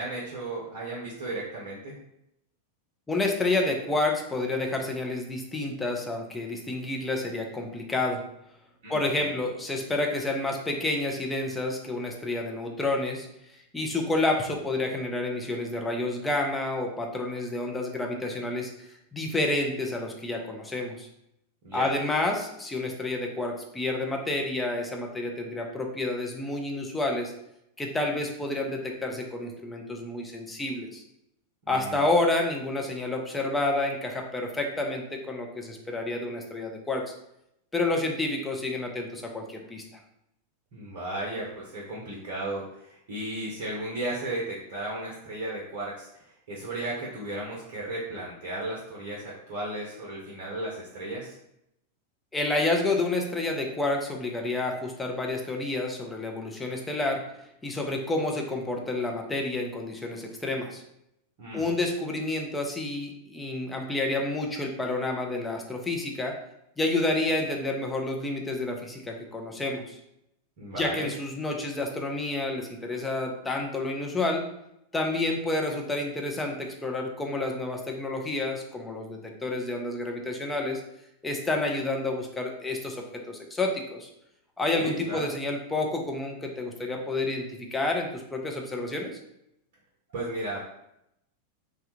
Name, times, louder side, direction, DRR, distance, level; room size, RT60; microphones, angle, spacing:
voice 1, 0.0-1.9 8.8-9.3 21.6-21.9 31.7-32.1 40.7-46.1 46.5-51.4 61.4-61.7 70.6-71.1 84.8-85.2 90.1-90.6, right 1 dB, 50° right, -3 dB, 0.7 m, -35 dB
voice 2, 3.1-8.2 8.9-21.1 21.7-27.3 27.8-31.0 31.7-37.0 37.7-39.8 52.3-57.2 57.6-60.8 61.5-66.3 66.8-70.0 70.8-74.4 74.9-80.8 81.2-84.1 84.6-89.2, left 2 dB, 10° left, 1 dB, 0.6 m, -29 dB
3.2 x 2.3 x 2.9 m, 0.79 s
figure-of-eight pair, 90°, 0 cm